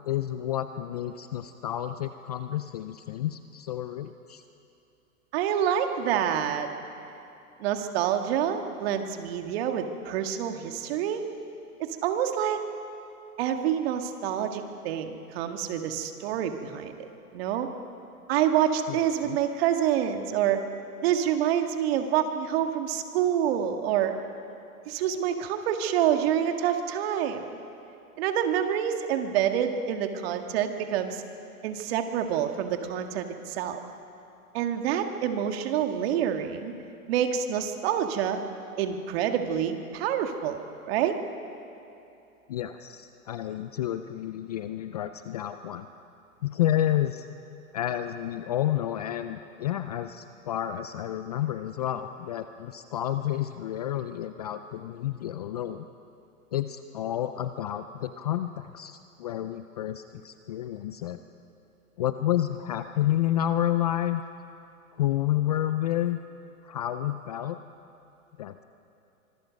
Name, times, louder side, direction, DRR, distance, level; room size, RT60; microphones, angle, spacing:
voice 1, 0.1-4.4 18.9-19.4 42.5-45.9 46.4-47.3 47.7-55.9 56.5-61.2 62.0-64.2 64.9-66.2 66.6-67.6 68.4-68.6, left 12 dB, 30° left, 10 dB, 0.4 m, -30 dB
voice 2, 5.3-6.7 7.6-11.3 11.8-12.6 13.4-17.1 17.3-17.7 18.3-20.7 21.0-24.2 24.9-27.5 28.2-31.2 31.6-33.8 34.5-36.7 37.1-38.4 38.8-40.6 40.9-41.2, right 9 dB, 45° right, 6 dB, 1.9 m, -27 dB
25.0 x 22.0 x 5.2 m, 2.8 s
hypercardioid pair, 140°, 44 cm